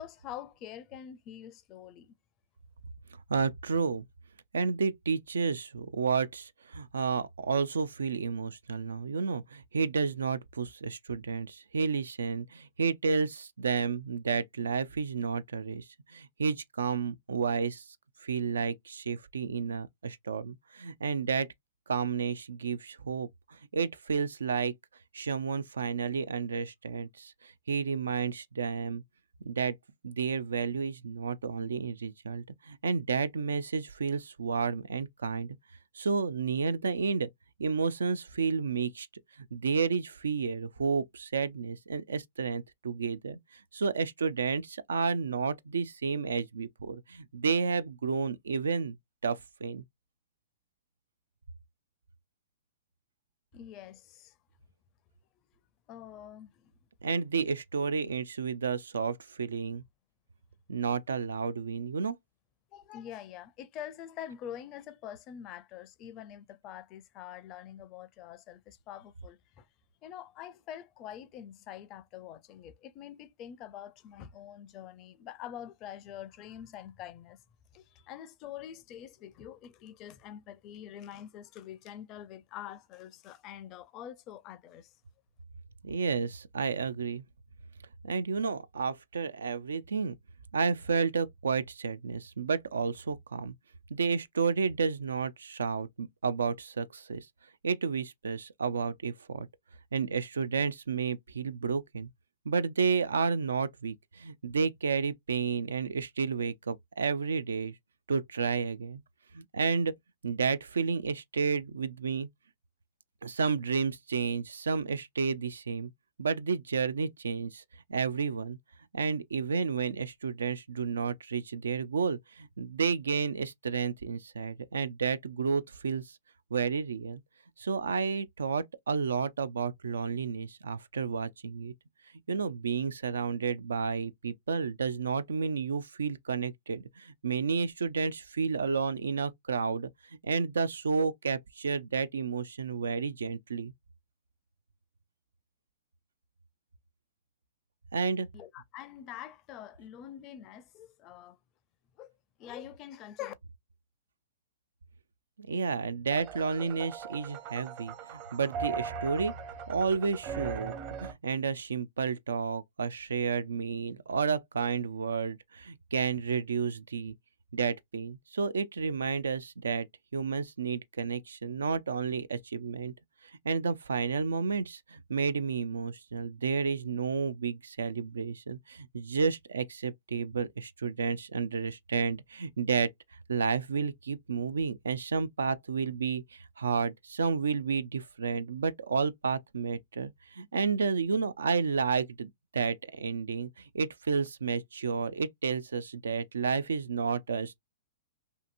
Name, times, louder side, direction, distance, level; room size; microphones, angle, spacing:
voice 1, 0.0-2.1 53.5-54.4 55.9-56.7 62.7-69.7 70.0-77.4 77.7-84.9 148.3-151.4 152.0-152.1 152.4-153.3, left 10 dB, 35° left, 0.5 m, -45 dB
voice 2, 3.3-4.0 4.5-17.8 18.2-21.5 21.9-24.7 25.1-29.0 29.5-29.8 30.0-35.6 35.9-37.3 37.6-39.1 39.5-49.0 49.2-49.8 57.0-59.8 60.7-62.2 85.8-87.2 88.0-90.1 90.5-93.5 93.9-97.3 97.6-99.5 99.9-102.1 102.5-107.7 108.1-109.0 109.3-109.9 110.2-112.3 113.2-115.9 116.2-117.6 117.9-118.6 118.9-126.2 126.5-127.2 127.6-131.7 132.3-139.9 140.2-143.7 147.9-148.3 155.4-159.3 159.7-160.7 161.0-167.1 167.5-169.9 170.1-172.9 173.4-182.9 183.3-197.6, right 5 dB, 85° right, 0.3 m, -31 dB
sound 1, 156.1-161.1, right 6 dB, 40° right, 0.7 m, -39 dB
2.7 x 2.5 x 2.5 m
hypercardioid pair, 120°, 0 cm